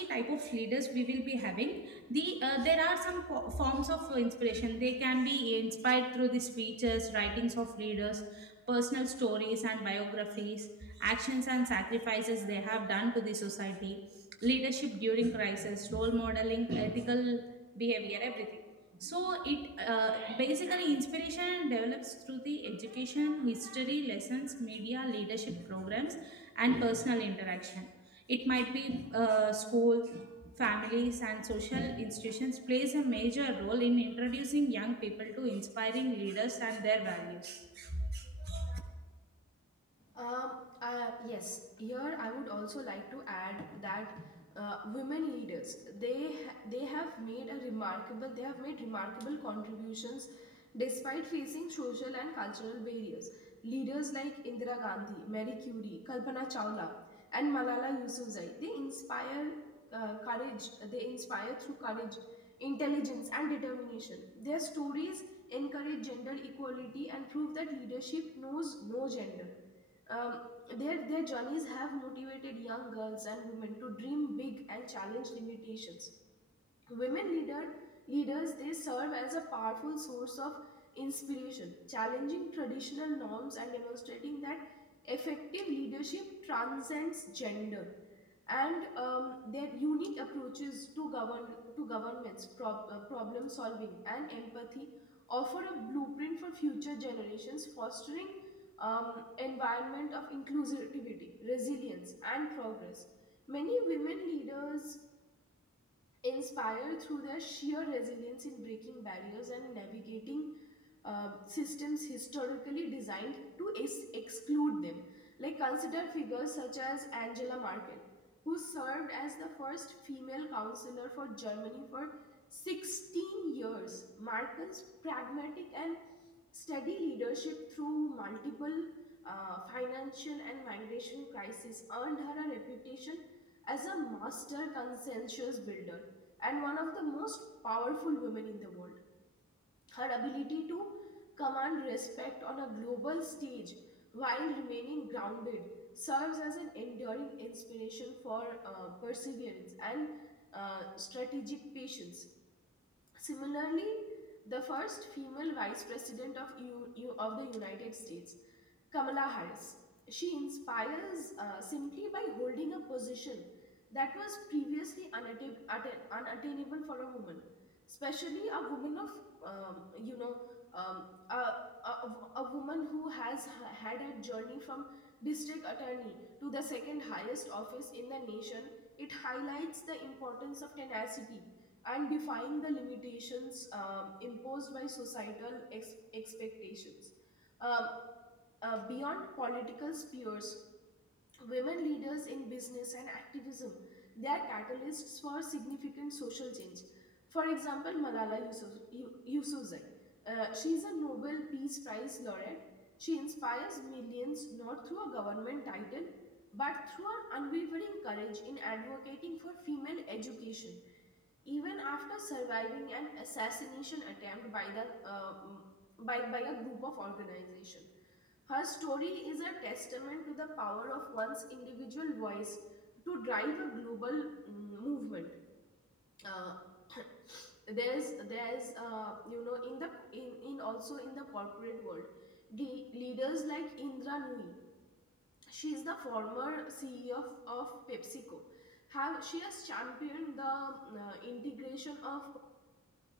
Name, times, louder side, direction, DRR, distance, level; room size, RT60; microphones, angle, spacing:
voice 1, 0.0-14.0 14.4-17.4 17.7-18.6 19.0-27.8 28.1-30.3 30.6-38.8, right 2 dB, 45° right, 3 dB, 1.2 m, -33 dB
voice 2, 40.1-56.9 57.3-59.6 59.9-62.2 62.6-65.2 65.5-69.5 70.1-70.4 70.7-76.1 76.9-77.7 78.1-80.6 80.9-84.6 85.0-87.9 88.5-94.9 95.3-98.4 98.8-103.0 103.5-105.0 106.2-110.5 111.0-118.0 118.4-122.1 122.5-126.0 126.5-128.9 129.2-133.2 133.7-136.0 136.4-138.9 139.9-140.9 141.4-143.7 144.1-145.7 146.0-150.2 150.5-152.2 153.1-154.0 154.4-158.2 158.9-159.7 160.1-163.4 163.9-167.4 168.0-170.4 170.7-171.0 171.3-174.8 175.2-176.1 176.4-178.7 179.0-181.4 181.8-187.0 187.6-187.9 188.6-190.6 191.4-196.8 197.3-199.8 200.2-202.6 203.0-206.1 206.5-210.8 211.5-215.6 216.0-217.9 218.5-222.6 223.1-225.3 226.2-226.6 226.9-232.1 232.5-234.5 235.5-242.4, equal, 20° left, 0 dB, 1.7 m, -40 dB
21.5 x 14.5 x 2.3 m, 1.3 s
head